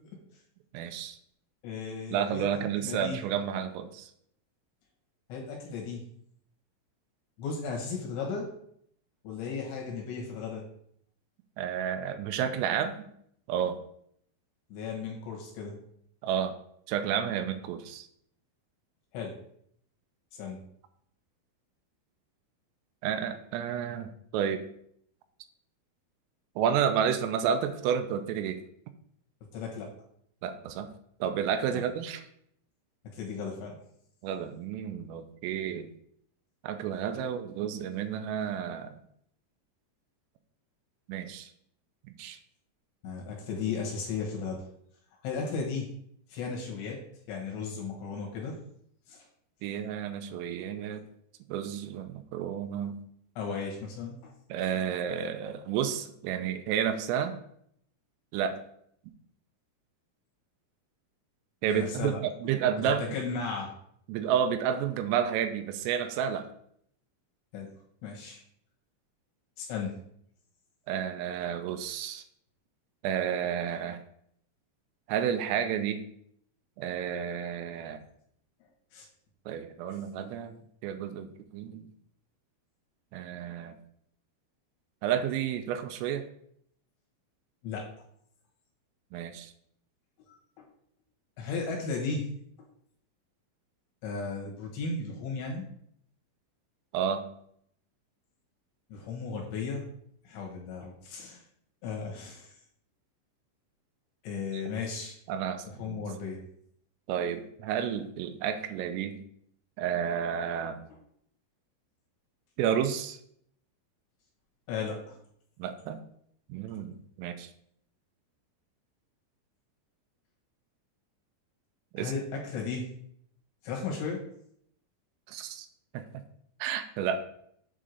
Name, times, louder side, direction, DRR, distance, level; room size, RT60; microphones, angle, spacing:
voice 1, 0.7-1.2 2.1-4.1 11.6-13.1 13.5-13.8 16.2-16.6 16.9-18.1 23.0-24.6 26.6-28.6 30.4-30.9 31.2-32.3 34.2-35.9 36.6-39.0 41.1-41.5 42.2-42.4 49.6-51.0 51.5-53.0 54.5-57.4 58.3-58.6 61.6-63.2 64.1-66.5 70.9-72.2 73.0-74.0 75.1-76.0 76.8-78.0 79.5-80.6 80.8-81.3 81.5-81.9 83.1-83.8 85.0-86.2 89.1-89.5 96.9-97.2 105.3-106.0 107.1-109.2 109.8-110.9 112.6-113.2 115.6-116.0 116.5-117.5 121.9-122.1 125.3-125.7 125.9-126.0 126.6-127.3, right 8 dB, 90° right, 7 dB, 3.3 m, -31 dB
voice 2, 1.6-3.2 5.3-6.0 7.4-8.5 9.2-10.7 14.7-15.8 19.1-19.4 20.3-20.6 29.5-29.9 31.7-31.8 33.1-33.8 43.0-44.7 45.2-45.9 46.3-47.0 47.3-48.6 49.1-49.2 53.4-54.3 61.7-62.2 63.0-63.7 67.5-67.7 68.0-68.4 69.6-70.0 78.9-79.1 87.6-87.9 90.6-90.7 91.4-92.3 94.0-95.7 98.9-99.9 100.3-101.4 101.8-102.5 104.2-105.2 105.8-106.4 114.7-115.2 122.0-122.9 123.6-124.2, left 5 dB, 70° left, -1 dB, 3.4 m, -35 dB
8.4 x 3.7 x 6.4 m, 0.68 s
omnidirectional pair, 5.9 m